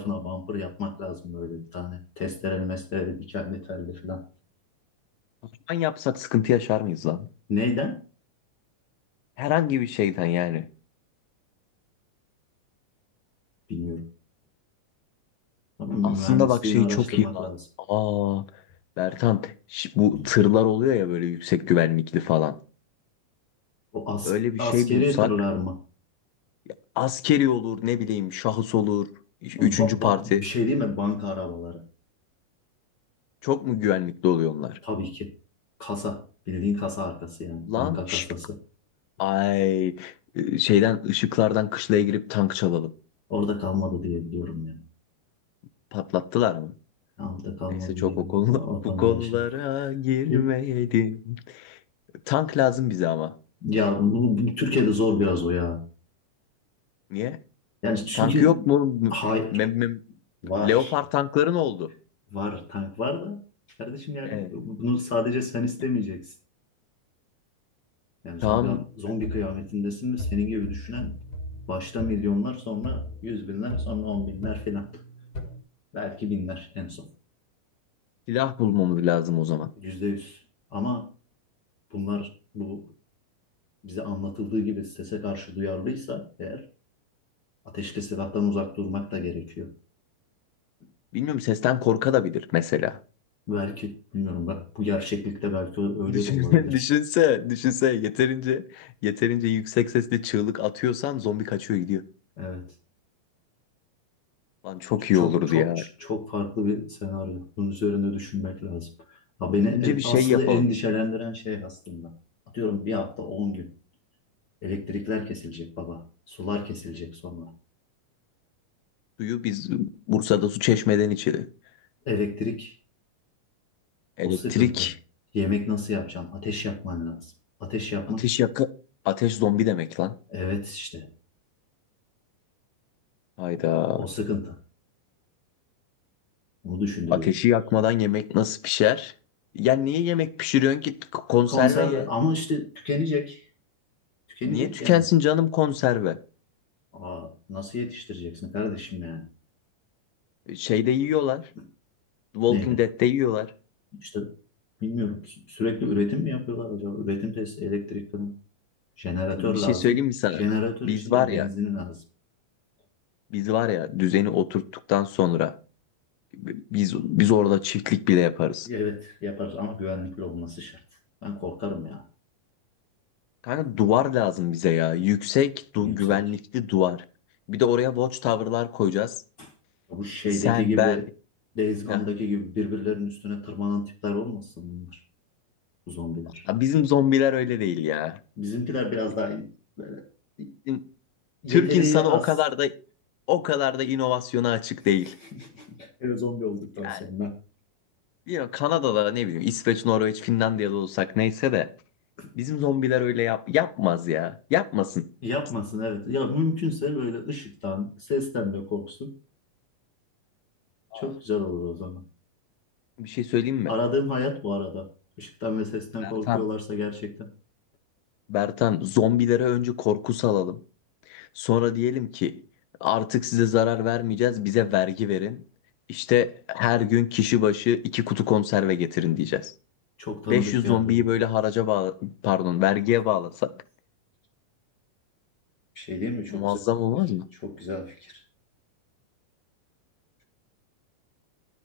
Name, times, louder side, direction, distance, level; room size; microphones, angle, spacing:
voice 1, 0.0-4.2 7.5-8.0 13.7-14.1 15.8-17.6 20.1-20.3 23.9-24.3 24.6-25.7 29.6-31.8 34.8-35.3 35.8-38.6 43.3-44.8 47.2-49.3 49.7-49.9 50.3-50.5 53.6-55.8 57.8-58.7 59.1-59.6 60.4-60.9 62.3-63.4 63.8-66.3 68.2-71.1 71.7-75.0 75.9-77.1 79.8-80.4 80.7-81.1 81.9-82.9 83.8-86.6 87.6-89.7 93.5-96.7 102.4-102.7 105.1-112.1 112.5-113.7 114.6-117.5 122.1-122.8 124.2-124.9 125.3-127.3 127.6-128.2 130.3-131.1 134.0-134.6 136.6-137.4 141.5-143.4 144.3-145.0 146.9-149.3 152.5-152.8 154.0-154.3 154.8-158.4 159.0-160.0 160.3-162.0 168.7-170.8 171.2-172.0 175.8-176.2 179.4-179.5 179.9-181.1 181.5-185.0 185.9-186.5 188.4-189.5 189.8-190.1 190.4-190.5 191.4-192.3 195.4-197.3 202.2-202.3 205.2-209.1 210.9-212.0 213.7-214.9 215.2-217.3 230.0-231.1 235.8-236.6 237.4-238.2, left 4 dB, 65° left, 1.1 m, -29 dB
voice 2, 5.7-7.3 9.4-10.7 16.0-17.5 17.9-18.5 19.0-22.6 24.3-25.3 26.7-29.1 29.4-30.4 33.4-34.8 37.7-38.3 39.2-42.9 45.9-46.8 47.7-51.8 52.3-53.4 57.1-57.4 58.2-59.1 59.5-60.0 60.6-61.9 64.2-64.5 68.4-68.8 78.3-79.7 91.1-93.0 96.1-102.1 104.6-105.8 109.7-110.7 119.2-121.5 124.2-124.9 128.2-128.7 129.1-130.2 133.4-134.1 137.1-139.1 139.6-142.0 144.5-146.2 150.5-151.5 152.3-153.5 159.4-160.4 160.9-161.5 163.3-164.6 164.9-165.6 166.4-168.7 173.4-177.1 177.5-179.2 180.2-181.0 181.9-182.0 186.5-188.2 190.7-190.9 191.5-192.7 193.3-195.2 196.8-197.1 198.3-201.7 202.4-205.1 210.9-211.1 213.0-213.7 216.0-216.4 218.3-220.6 221.1-222.4 222.8-225.4 225.9-229.5 230.3-233.5 236.3-237.3, left 12 dB, 85° left, 2.4 m, -24 dB
sound 1, 68.4-75.6, left 1 dB, 40° left, 1.6 m, -36 dB
11.5 x 7.6 x 4.4 m
omnidirectional pair, 3.8 m